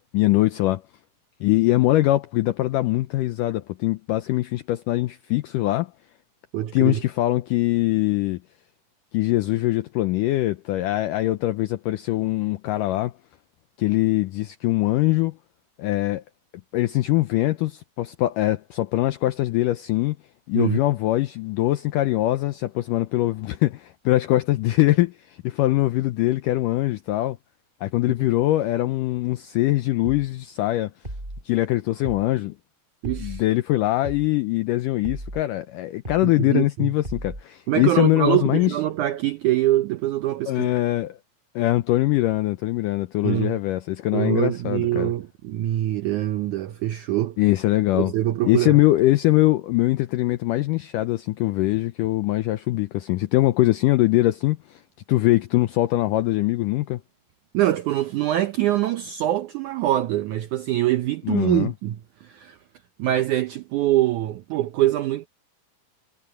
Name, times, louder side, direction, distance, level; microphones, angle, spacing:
voice 1, 0.1-0.8 1.4-5.9 6.7-8.4 9.1-13.1 13.8-15.3 15.8-16.2 16.7-20.2 20.5-27.4 27.8-30.9 31.5-32.5 33.2-38.7 40.5-41.2 41.6-45.1 47.4-48.1 48.4-54.8 55.1-57.0 61.3-61.7, left 17 dB, 85° left, 1.9 m, -22 dB
voice 2, 6.5-7.0 20.5-20.8 33.0-33.4 36.2-36.9 37.7-40.7 43.2-43.6 44.1-47.4 47.9-48.8 57.5-62.6 63.0-65.3, right 14 dB, 80° right, 1.7 m, -24 dB
minimal drumloop no snare, 30.0-30.3 31.0-31.4 32.0-32.3 33.0-33.4 34.0-34.3 35.0-35.4 36.0-36.3 37.0-37.4, right 1 dB, 10° right, 7.6 m, -35 dB
omnidirectional pair, 4.5 m